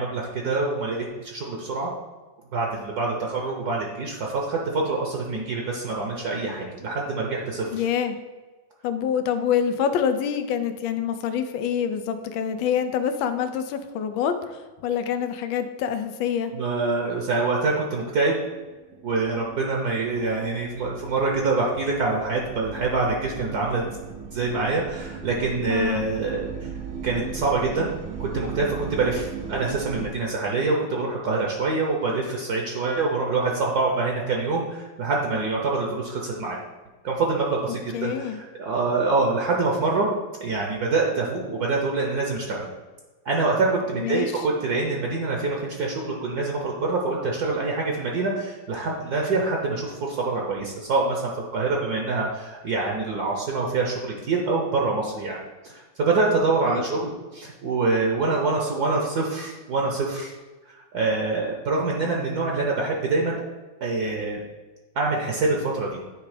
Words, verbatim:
مبلغ كده وما لقيتش شغل بسرعة بعد بعد التخرُّج وبعد الجيش، فف خدت فترة أصرف من جيبي بس ما باعملش أي حاجة، لحد ما رجعت صفر. ياه! طب و طب والفترة دي كانت يعني مصاريف إيه بالضبط؟ كانت هي أنت بس عمّال تصرف خروجات والّا كانت حاجات أساسية؟ ب ساع وقتها كنت مكتئب، وربنا ما ي يعني في م في مرّة كده باحكي لِك عن الحياة الحياة بعد الجيش كانت عاملة إز إزاي معايا، لكن آه. كانت صعبة جدًا، كنت مكتئب فكنت بالِف، أنا أساسًا من مدينة ساحلية وكنت باروح القاهرة شوية وبالِف الصعيد شوية وباروح لواحد صاحبي أقعد معاه هنا كام يوم، لحد ما يعتبر الفلوس خلصت معايا، كان فاضل مبلغ بسيط جدًا أوكي. آه، آه، لحد ما في مرّة يعني بدأت أفوق وبدأت أقول لأ أنا لازم أشتغل، أنا وقتها كنت متضايق ماشي. فقُلت لإن المدينة اللي أنا فيها ما كانش فيها شغل وكنت لازم أخرج برّه، فقُلت هاشتغل أي حاجة في المدينة لحد اللي أنا فيها لحد ما أشوف فرصة برّه كويسة، سواء مثلًا في القاهرة بما إنها يعني العاصمة وفيها شغل كتير أو برّه مصر يعني. فبدأت أدوّر على حلو. شغل و وأنا وأنا ص وأنا في صفر وأنا صفر آآ، برغم إن أنا من النوع اللي أنا باحب دايمًا آآ، أعمل حساب الفترة دي.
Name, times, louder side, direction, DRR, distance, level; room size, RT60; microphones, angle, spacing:
voice 1, 0.0-1.9 2.5-7.8 16.5-18.4 19.0-23.9 24.3-26.7 27.0-27.9 28.2-36.6 37.0-40.1 40.4-42.6 43.2-60.3 60.7-63.4 63.8-64.4 64.9-66.0, right 3 dB, 60° right, 0 dB, 1.3 m, -25 dB
voice 2, 7.7-8.2 8.8-16.5 25.7-26.1 37.9-38.4 43.9-44.3 56.6-56.8, left 8 dB, 85° left, 8 dB, 1.4 m, -26 dB
sound 1, 18.5-30.1, right 7 dB, 80° right, 0.6 m, -37 dB
9.5 x 3.4 x 5.0 m, 1.2 s
omnidirectional pair, 2.1 m